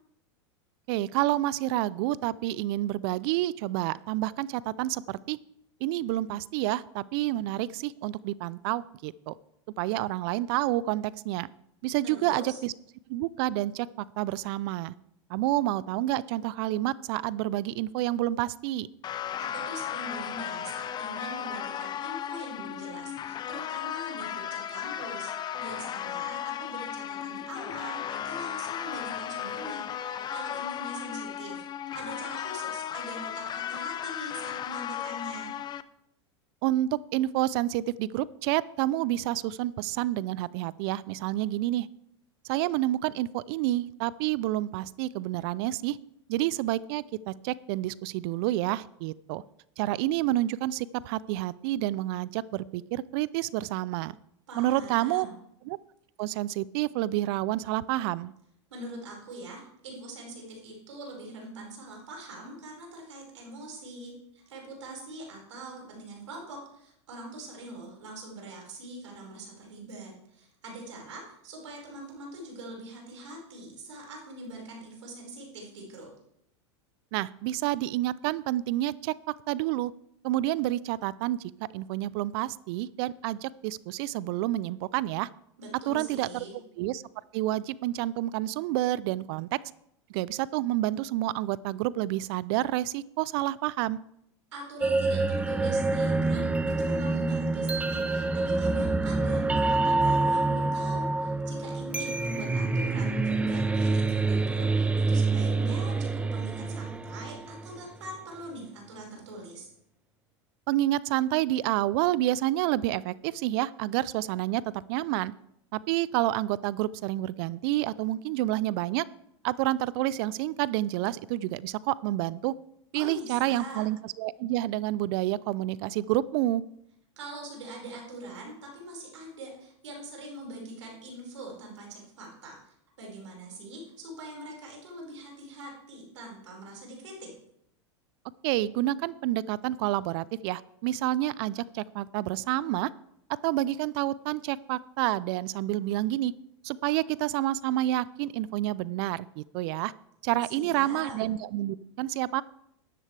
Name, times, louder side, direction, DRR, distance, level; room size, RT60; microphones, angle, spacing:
voice 1, 0.9-5.4 5.8-9.3 9.8-11.5 11.8-12.7 13.1-13.9 14.2-14.9 15.3-18.9 36.6-41.9 42.5-46.0 46.3-49.4 49.8-54.1 54.6-55.3 55.7-55.8 56.2-58.3 77.1-79.9 80.2-85.3 85.9-86.4 86.8-87.0 87.3-89.6 90.1-94.0 110.7-115.3 115.7-119.0 119.4-122.5 122.9-126.6 138.4-142.9 143.4-146.3 146.6-149.9 150.2-152.4, right 15 dB, 55° right, 21 dB, 0.4 m, -29 dB
voice 2, 12.0-12.6 19.4-25.3 25.6-31.6 31.9-35.5 54.5-55.3 58.7-76.1 85.6-86.5 94.5-109.7 122.9-123.8 127.2-137.3 150.4-151.2, right 1 dB, 80° right, -1 dB, 5.0 m, -43 dB
sound 1, 19.0-35.8, left 10 dB, 30° left, 0.6 m, -35 dB
sound 2, 94.8-107.8, right 3 dB, 10° right, 0.7 m, -27 dB
13.5 x 10.5 x 3.3 m, 0.75 s
hypercardioid pair, 100°, 15 cm